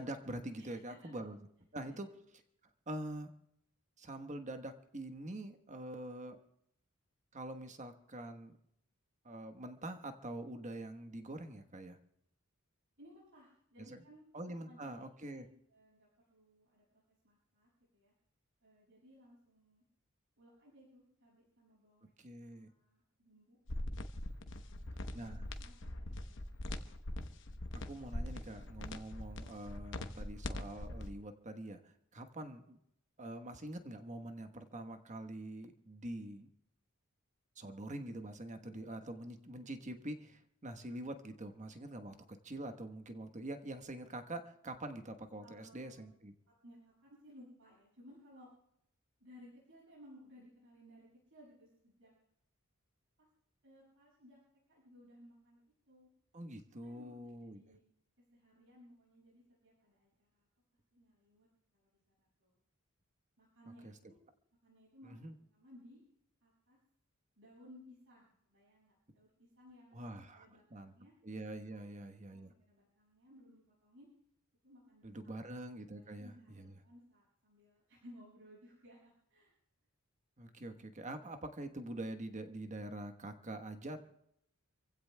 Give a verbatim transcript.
Dadak berarti gitu ya, Kak? Aku baru nah itu, eee, sambal dadak ini, eee, kalau misalkan, eee, mentah atau udah yang digoreng ya, Kak, ya? Ini mentah, jadi Biasa kan oh ini mentah, masih, oke. eee, nggak perlu ada proses masak gitu ya, eee, jadi langsung ulek aja itu cabe sama bawang Oke. sama bumbu, eee, Nah langsung masuk ke dalam kulkas. Aku mau nanya nih, Kak, ngomong-ngomong, eee, tadi soal liwet tadi ya, kapan, eee, masih inget nggak momen yang pertama kali disodorin gitu bahasanya atau di atau menyi mencicipi nasi liwet gitu, masih inget nggak waktu kecil atau mungkin waktu ya yang seinget Kakak kapan gitu? Apakah waktu SD, Kalau SMP gitu? tepatnya kapan sih lupa ya, cuman kalau dari kecil itu emang udah dikenalin dari kecil gitu, sejak pas, eee, pas sejak TK juga udah makan itu, Oh gitu, dan udah iya. jadi keseharian pokoknya, jadi setiap ada acara apa pasti ngaliwet kalau di sana tuh. Makannya Oke itu sip, Kak. makannya itu makan Mhm. pertama di atas daun pisang, kebayang nggak? Daun pisang yang Wah, masih ada mantap, batangnya iya iya iya iya yang iya. masih ada batangnya belum dipotongin, itu makan Duduk bersama bareng gitu ya, Kak, ya? nah Iya itu iya. kan sa sambil ngobrol juga. Oke oke oke, ap apakah itu budaya di da di daerah Kakak aja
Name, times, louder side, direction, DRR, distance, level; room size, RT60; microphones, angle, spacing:
voice 1, 0.0-1.4 1.7-2.1 2.9-3.3 4.0-6.4 7.3-8.6 9.2-12.0 13.9-14.0 14.3-15.5 22.2-22.7 25.1-25.5 27.7-32.8 33.2-36.5 37.6-46.3 56.3-57.6 63.8-63.9 65.1-65.3 69.9-70.9 71.2-72.5 75.0-76.7 80.4-84.0, right 1 dB, 35° right, 7 dB, 1.2 m, -45 dB
voice 2, 0.5-1.1 1.8-2.0 13.0-14.9 15.3-18.1 18.6-19.8 20.4-22.1 22.5-23.6 24.4-26.4 45.4-46.1 46.6-48.5 49.2-52.1 53.2-53.3 53.6-54.4 54.7-55.6 55.9-56.1 56.8-57.8 58.3-60.5 60.9-61.5 61.7-61.9 62.2-62.6 63.4-64.2 64.6-66.0 66.4-66.8 67.4-71.1 71.7-71.9 72.3-74.1 74.6-75.6 75.9-79.5, equal, 65° right, -6 dB, 6.5 m, -60 dB
sound 1, 23.7-31.1, left 1 dB, 60° left, 1.0 m, -42 dB
29.0 x 16.0 x 2.3 m, 0.75 s
head